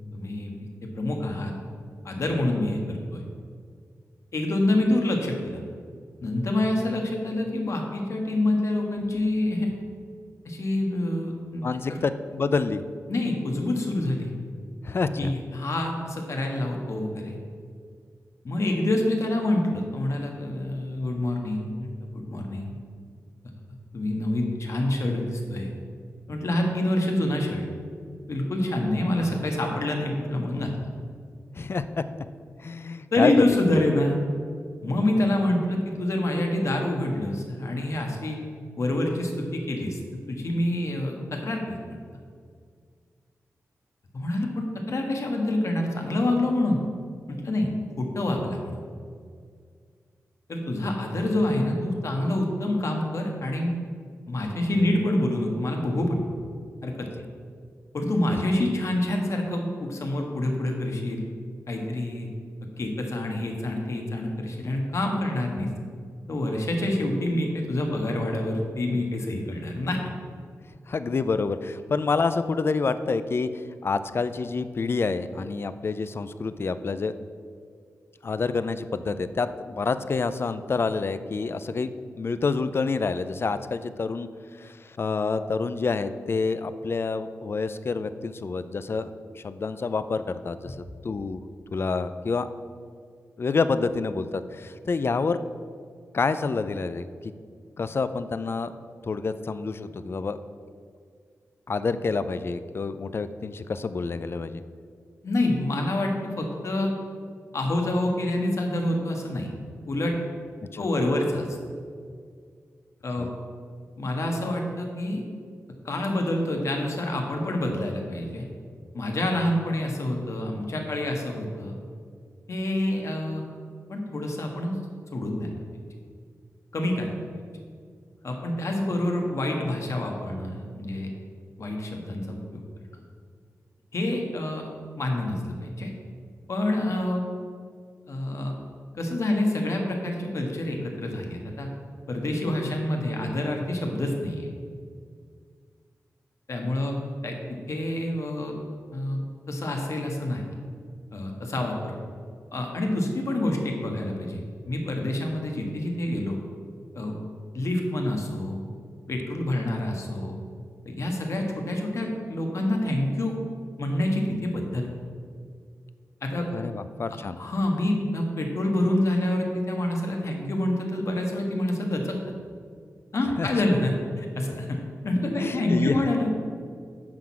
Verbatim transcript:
तुम्ही इथले प्रमुख आहात, फादर म्हणून मी हे करतोय. एक दोनदा मी दुर्लक्ष केलं. नंतर माझ्या असं लक्षात आलं, की बाकीच्या टीममधल्या लोकांची अशी अ, नाही का मानसिकता बदलली. नाही कुजबूज सुरू झाली, की अच्छा. हा असं करायला लावतो वगैरे. मग एक दिवस मी त्याला म्हटलं, तो म्हणाला अ, "गुड मॉर्निंग." म्हटलं, "गुड मॉर्निंग. अ, तुम्ही नवीन छान शर्ट दिसतोय." म्हटलं, "हा तीन वर्ष जुना शर्ट. बिलकुल छान नाही. मला सकाळी सापडला नाही म्हटलं म्हणून घातला." काय तरी तो करणार? सुधारेना. मग मी त्याला म्हटलं, की "तू जर माझ्यासाठी दार उघडलंस आणि हे अशी वरवरची स्तुती केलीस, तर तुझी मी अ, तक्रार करेन." म्हटलं. तो म्हणाला, "पण तक्रार कशाबद्दल करणार? चांगलं वागलो म्हणून." म्हटलं, "नाही, खोटं वागला म्हणून." तर तुझा आदर जो आहे ना, तू चांगलं उत्तम काम कर आणि माझ्याशी नीट पण बोलू नको. मला बघू पण हरकत नाही. पण तू माझ्याशी छान-छान सारखं समोर पुढे-पुढे करशील, काहीतरी केकच आण, हेच आण, तेच आण करशील आणि काम करणार नाहीस. तर वर्षाच्या शेवटी मी काही तुझा पगार वाढावरती मी काही सही करणार नाही. अगदी बरोबर. पण मला असं कुठेतरी वाटतंय, की आजकालची जी पिढी आहे आणि आपली जी संस्कृती, आपलं जे आदर करण्याची पद्धत आहे, त्यात बराच काही असं अंतर आलेलं आहे, की असं काही मिळतं-जुळतं नाही राहिलं. जसं आजकालचे तरुण अ, तरुण जे आहेत, ते आपल्या वयस्कर व्यक्तींसोबत जसं शब्दांचा वापर करतात, जसं तू, तुला किंवा वेगळ्या पद्धतीने बोलतात. तर यावर काय सल्ला दिला जाईल, की कसं आपण त्यांना थोडक्यात समजू शकतो, की बाबा आदर केला पाहिजे किंवा मोठ्या व्यक्तींशी कसं बोललं गेलं पाहिजे? नाही, मला वाटतं फक्त अहो-जाहो केल्यानेच आदर होतो असं नाही. उलट अच्छा. तो वरवरचा असतो. अ, अच्छा. मला असं वाटतं, की काळ बदलतोय त्यानुसार आपण पण बदलायला पाहिजे. माझ्या लहानपणी असं होतं, आमच्या काळी असं होतं. हे अ, पण थोडंसं आपण सोडून द्यायला पाहिजे. कमी करायला पाहिजे. अ, पण त्याचबरोबर वाईट भाषा वापरणं, म्हणजे वाईट शब्दांचा उपयोग करणं, हे अ, मान्य नसलं पाहिजे. पण अ, अ, कसं झालंय सगळ्या प्रकारचे कल्चर एकत्र झाले आहेत. आता परदेशी भाषांमध्ये आदरार्थी शब्दच नाहीये. त्यामुळं त्या तिथे अ, अ, तसं असेल असं नाही. अ, तसा वापर. अ, आणि दुसरी पण गोष्ट एक बघायला पाहिजे. मी परदेशामध्ये जिथे-जिथे गेलो, अ, लिफ्टमन असो, पेट्रोल भरणारा असो, या सगळ्या छोट्या-छोट्या लोकांना थँक यू म्हणण्याची तिथे पद्धत आहे. आता अरे वाह! फार अ, छान. हां, मी अ, पेट्रोल भरून झाल्यावरती त्या माणसाला थँक यू म्हणतो, तर बऱ्याच वेळा ती माणसं दचकतात. "हां, काय झालं?" अच्छा. असं. म्हटलं, "नाही थँक यू या म्हणाले."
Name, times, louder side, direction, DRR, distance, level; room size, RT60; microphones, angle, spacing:
voice 1, 0.1-1.5 2.0-3.2 4.3-5.6 6.2-9.7 10.4-12.0 13.1-14.3 15.2-17.3 18.4-22.7 23.9-25.7 26.3-27.6 28.3-30.7 33.1-34.1 34.8-38.4 38.8-40.0 40.3-42.0 44.1-46.8 47.3-47.7 48.0-48.8 50.5-53.7 54.3-56.3 56.8-57.1 57.9-61.2 61.7-62.3 62.8-65.7 66.3-70.0 105.2-106.9 107.5-109.5 109.9-110.2 110.8-111.6 113.0-113.3 114.0-115.2 115.8-118.4 118.9-121.7 122.5-123.4 123.9-124.8 125.1-125.5 126.7-127.1 128.2-131.1 131.6-132.6 133.9-134.7 135.0-135.9 136.5-137.2 138.1-138.5 138.9-141.7 142.1-144.5 146.5-147.0 147.2-148.5 148.9-149.2 149.5-150.4 151.1-152.0 152.5-156.4 156.9-157.2 157.5-158.6 159.1-160.4 160.8-163.4 163.8-164.9 166.2-166.7 167.4-172.2 173.1-176.3, left 1 dB, 60° left, 2 dB, 1.5 m, -27 dB
voice 2, 11.6-12.8 14.8-15.3 31.5-32.0 32.6-33.3 33.7-33.9 70.9-77.1 78.2-81.9 82.2-84.3 84.6-89.1 89.4-91.4 91.7-92.5 93.4-95.4 96.1-97.1 97.8-98.7 99.0-100.4 101.7-104.6 113.2-113.3 166.5-167.4 173.4-173.5 175.4-176.0, left 4 dB, 45° left, 12 dB, 0.4 m, -28 dB
10.5 x 3.9 x 7.4 m, 2.1 s
wide cardioid pair, 105°, 6 cm